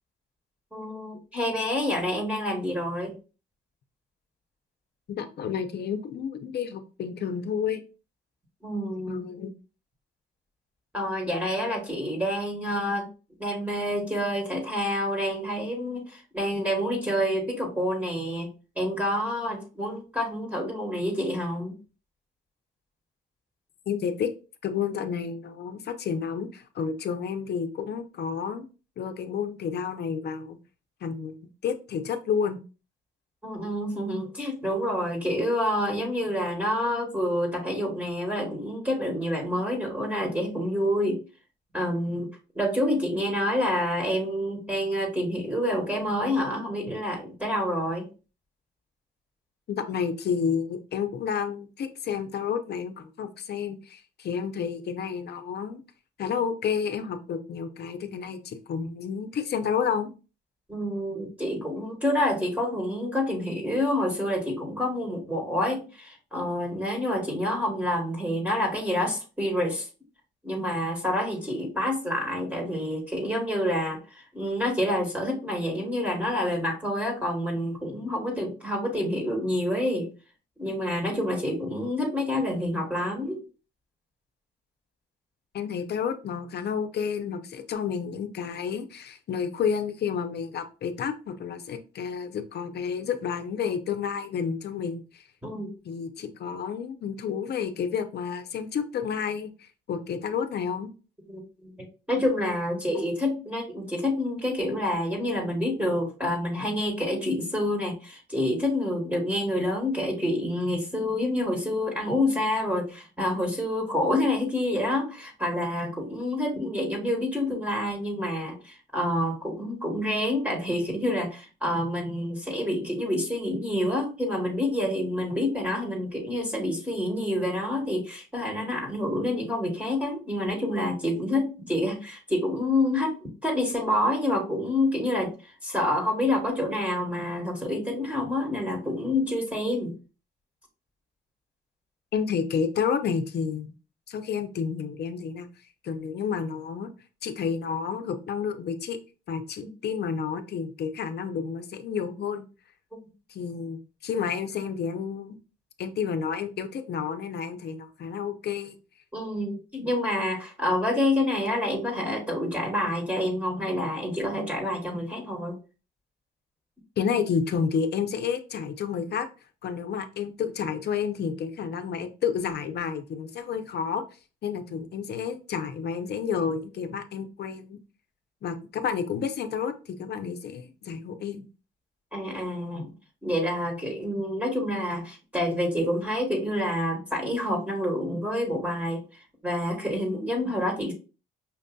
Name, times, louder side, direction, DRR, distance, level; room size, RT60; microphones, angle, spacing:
voice 1, 0.7-3.2 8.6-9.2 10.9-13.1 13.4-21.8 33.4-41.2 41.7-42.3 42.5-48.1 60.7-69.9 70.4-80.1 80.6-83.4 95.4-95.7 101.3-133.1 133.4-139.9 159.1-165.6 182.1-182.9 183.2-189.0 189.4-190.9, left 1 dB, 5° right, 0 dB, 1.2 m, -28 dB
voice 2, 5.1-7.8 9.1-9.5 23.9-24.3 24.6-28.6 29.0-30.6 31.0-32.6 49.7-55.8 56.2-60.1 85.5-95.0 95.8-99.5 99.9-100.9 142.1-143.7 144.1-145.5 145.8-146.9 147.2-149.0 149.3-152.5 153.3-155.4 155.8-158.7 167.0-169.3 169.6-174.0 174.4-177.8 178.4-179.7 180.0-181.5, left 7 dB, 55° left, 8 dB, 0.5 m, -30 dB
5.7 x 2.6 x 2.2 m, 0.33 s
cardioid pair, 90°, 20 cm